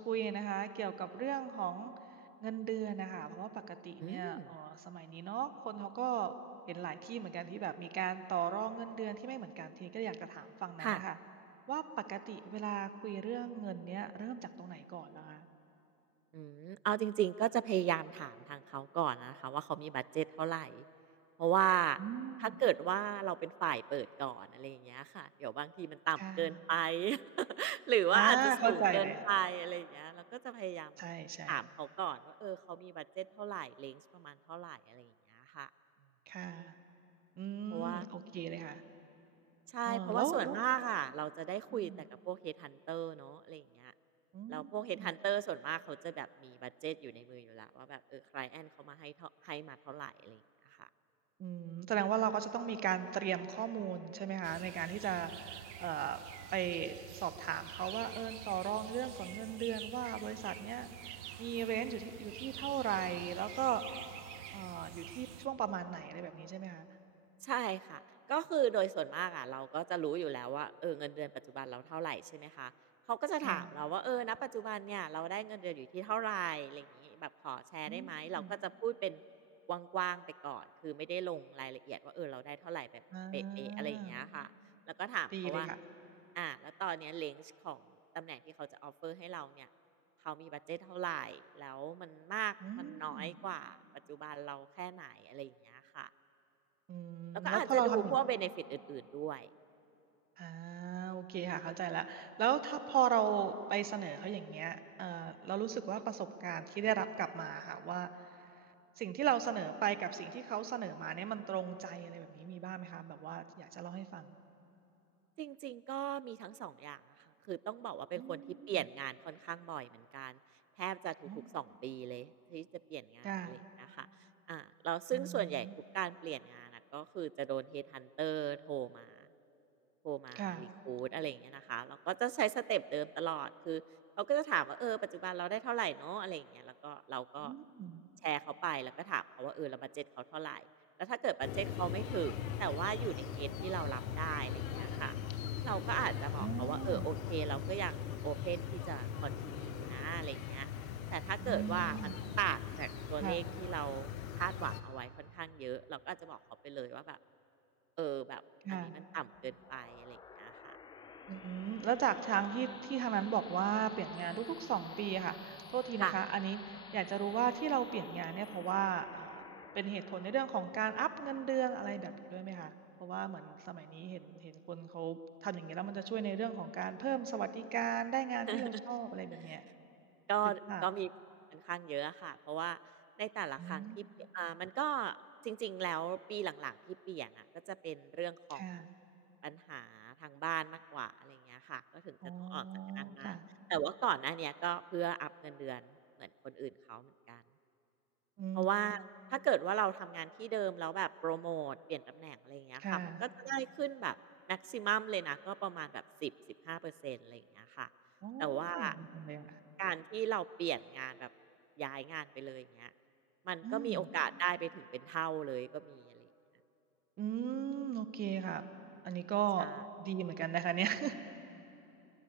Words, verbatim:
คุยนะคะเกี่ยวกับเรื่องของเงินเดือนน่ะค่ะเพราะว่าปกติอืเนี่ยมเอ่อสมัยนี้เนาะคนเขาก็เห็นหลายที่เหมือนกันที่แบบมีการต่อรองเงินเดือนที่ไม่เหมือนกันทีนี้ก็อยากจะถามฝั่งนั้นค่ะน่ะค่ะว่าปกติเวลาคุยเรื่องเงินเนี่ยเริ่มจากตรงไหนก่อนเหรอคะอืมเอาจริงๆก็จะพยายามถามทางเขาก่อนนะคะว่าเขามีบัดเจตเท่าไรเพราะว่าอืมถ้าเกิดว่าเราเป็นฝ่ายเปิดก่อนอะไรอย่างเงี้ยค่ะเดี๋ยวบางทีมันค่ะต่ำเกินไปหรือว่าอาอาจจะสูเข้าใจเลยงเกินไปอะไรอย่างเงี้ยเราก็จะพยายามแบบใช่ถามเขาก่อนว่าเออเขามีบัดเจตเท่าไรเรนจ์ประมาณเท่าไรอะไรอย่างเงี้ยค่ะอืมๆค่ะอืมเพราะว่า โอเคเลยค่ะใช่เออเพราะว่าส่วนแล้วแล้วมากอะเราจะได้คุยอืมแต่กับพวก Headhunter เนาะอะไรอย่างเงี้ยอืแล้วพวก ม Headhunter ส่วนมากเขาจะแบบมีบัดเจตอยู่ในมืออยู่แล้วว่าแบบเออไคลเอนต์เขามาให้เท่าให้มาเท่าไรอะไรอย่างเงี้ยค่ะอืมแสดงว่าเราก็จะต้องมีการเตรียมข้อมูลใช่ไหมคะในการที่จะเอ่อไปสอบถามเขาว่าเออต่อรองเรื่องของเงินเดือนว่าบริษัทเนี้ยมีเรนจ์อยู่ที่อยู่ที่เท่าไรแล้วก็เอ่ออยู่ที่ช่วงประมาณไหนอะไรแบบนี้ใช่ไหมคะใช่ค่ะก็คือโดยส่วนมากอะเราก็จะรู้อยู่แล้วว่าเออเงินเดือนปัจจุบันเราเท่าไรใช่ไหมคะเขาก็จะถามเราค่ะว่าเออณปัจจุบันเนี่ยเราได้เงินเดือนอยู่ที่เท่าไรอะไรอย่างงี้แบบขอแชร์อืได้ไหมเราก็จะมพูดเป็นกว้างๆไปก่อนคือไม่ได้ลงรายละเอียดว่าเออเราได้เท่าไรแบบอาเป๊ะๆอะไรอย่างเงี้ยค่ะแล้วก็ถามเขาว่าดีเลยค่ะอาแล้วตอนเนี้ย range ของตำแหน่งที่เขาจะออฟเฟอร์ให้เราเนี่ยเขามีบัดเจตเท่าไรแล้วมันมากอืมันน้อยกมว่าปัจจุบันเราแค่ไหนอะไรอย่างเงี้ยค่ะ อืมแล้วก็อาจแล้วพอเราทำอย่าง จะดูพวกเบเนฟิตอื่นๆด้วยอาโอเคค่ะเข้าใจแล้วแล้วถ้าพอเราไปเสนอเขาอย่างเงี้ยเอ่อเรารู้สึกว่าประสบการณ์ที่ได้รับกลับมาอะค่ะว่าสิ่งที่เราเสนอไปกับสิ่งที่เขาเสนอมาเนี่ยมันตรงใจอะไรแบบนี้มีบ้างไหมคะแบบว่าอยากจะเล่าให้ฟังจริงๆก็มีทั้งสององอย่างอะค่ะคือต้องบอกว่าเป็อืนคนที่เปลี่ยนมงานค่อนข้างบ่อยเหมือนกันแทบจะอ๋อทุกๆสองปีเลยที่จะเปลี่ยนงานค่ะอะไรอย่างเงี้ยค่ะอาแล้วอืซึ่งส่วนใหญ่ทุกมการเปลี่ยนงานอะก็คือจะโดน Headhunter โทรมาโทรมา ค่ะ recruit อะไรอย่างเงี้ยนะคะเราก็จะใช้สเต็ปเดิมตลอดคือเขาก็จะถามว่าเออปัจจุบันเราได้เท่าไรเนาะอะไรอย่างเงี้ยแล้วก็เราก็อืมแชร์เขาไปแล้วก็ถามเขาว่าเออแล้วบัดเจตเขาเท่าไรแล้วถ้าเกิดบัดเจตเขาไม่ถึงแต่ว่าอยู่ในเกณฑ์ที่เรารับได้อะไรอย่างเงี้ยค่ะ เราก็อาจจะบอ๋อกเขาว่าเออโอเคเราก็ยัง open ที่จะ continue นะอะไรอย่างเงี้ยแต่ถ้าอืเกิดว่ามันมต่างจากตัวเลขค่ะที่เราคาดหวังเอาไว้ค่อนข้างเยอะเราก็อาจจะบอกเขาไปเลยว่าแบบเออแบบอันนี้มันค่ะต่ำเกินไปอะไรอย่างเงี้ยค่ะ อืมแล้วจากทางที่ที่ทางนั้นบอกว่าเปลี่ยนงานทุกๆสองปีอะค่ะโทษทีนะคะอันนี้อยากจะรู้ว่าที่เราเปลี่ยนงานเนี่ยเพราะว่าอ่าเป็นเหตุผลในเรื่องของการอัปเงินเดือนอะไรแบบนี้ด้วยไหมคะเพราะว่าเหมือนสมัยนี้เห็นเห็นคนเขาทำอย่างงี้แล้วมันจะช่วยในเรื่องของการเพิ่มสวัสดิการได้งานที่เราชอบอะไรแบบเนี้ยก็หรือเปล่าก็มีค่อนข้างเยอะอะค่ะเพราะว่าในแต่ละอืครั้งที่เปลี่ยนมอ่ามันก็จริงๆแล้วปีหลังๆที่เปลี่ยนอะก็จะเป็นเรื่องของค่ะปัญหาทางบ้านมากกว่าอะไรอย่างเงี้ยค่ะก็ถึงอ๋อจะต้องออกจากงานมาค่ะแต่ว่าก่อนหน้าเนี้ยก็เพื่ออัปเงินเดือนเหมือนคนอื่นเขาเหมือนกัน อืเพราะว่ามถ้าเกิดว่าเราทำงานที่เดิมแล้วแบบโพรโมตเปลี่ยนตำแหน่งอะไรอย่างเงี้ยค่ะค่ะมันก็จะได้ขึ้นแบบแม็กซิมัมเลยนะก็ประมาณแบบสิบถึงสิบห้าเปอร์เซ็นต์อร์เซ็นต์อะไรอย่างเงี้ยค่ะอ๋อแต่ว่าดีจังเลยค่ะการที่เราเปลี่ยนงานแบบย้ายงานไปเลยอย่างเงี้ยมันอืก็มีม โอกาสได้ไปถึงเป็นเท่าเลยก็มีอะไรอย่างเงี้ยอืมโอเคค่ะอันนี้ก็ใช่ ดีเหมือนกันนะคะเนี่ย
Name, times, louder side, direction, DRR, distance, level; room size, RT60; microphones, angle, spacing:
voice 1, 0.0-1.9 2.4-6.3 6.7-11.2 11.7-15.4 22.0-22.5 26.2-26.5 28.1-29.2 31.0-31.6 36.3-36.7 37.4-38.8 39.9-40.6 41.7-42.0 44.3-44.7 45.0-45.1 51.4-56.2 56.5-60.9 61.4-63.9 64.5-66.9 73.4-73.7 77.9-78.5 83.1-84.2 85.3-85.8 92.6-93.3 96.9-98.2 100.4-108.3 109.0-114.3 118.2-118.7 121.3-121.5 123.2-123.6 125.1-125.7 130.4-130.6 137.4-138.0 146.4-147.0 151.4-152.1 153.2-153.4 158.6-158.9 161.3-169.4 169.7-172.7 173.0-179.6 180.7-180.9 183.6-184.0 188.5-188.9 192.2-193.4 198.4-198.7 202.8-203.2 208.2-209.6 213.6-214.1 217.2-218.6 219.0-219.7 220.0-221.1, right 10 dB, 20° right, 14 dB, 0.9 m, -37 dB
voice 2, 4.0-4.5 10.8-11.0 16.3-20.8 21.4-22.0 22.4-28.4 28.7-30.9 31.5-35.7 37.7-38.1 39.7-41.9 42.3-43.9 44.5-50.4 50.8-50.9 67.4-68.0 68.3-72.7 73.1-79.2 79.7-82.9 83.3-84.5 85.0-85.7 86.4-87.8 88.1-89.7 90.3-93.8 94.1-96.1 97.4-99.5 115.4-117.0 117.5-118.4 118.7-120.4 120.8-121.3 121.5-123.6 123.9-124.1 124.5-125.7 125.9-129.1 130.0-133.8 134.2-137.5 138.2-140.7 141.0-145.1 145.6-148.0 148.2-150.7 151.1-154.1 154.4-156.4 156.6-157.2 158.0-158.4 158.7-160.7 166.0-166.1 178.5-178.7 179.5-179.6 180.3-181.1 181.5-182.8 183.2-184.0 184.3-185.2 185.4-186.8 187.1-187.3 187.7-188.6 189.4-192.7 192.9-193.4 193.7-195.8 196.2-197.4 198.5-199.0 199.3-204.2 204.5-206.3 206.7-207.9 208.4-209.0 209.8-211.3 211.8-212.9 213.5-216.2 219.6-219.8, right 12 dB, 80° right, 21 dB, 0.6 m, -38 dB
sound 1, 54.4-65.5, right 12 dB, 45° right, 1.2 m, -48 dB
sound 2, 141.4-154.8, left 9 dB, 55° left, 1.6 m, -40 dB
Pencilmation's Profile Photo (Black Background), 159.3-172.4, left 5 dB, 10° left, 0.7 m, -53 dB
28.5 x 21.5 x 8.4 m, 2.9 s
figure-of-eight pair, 105°, 48 cm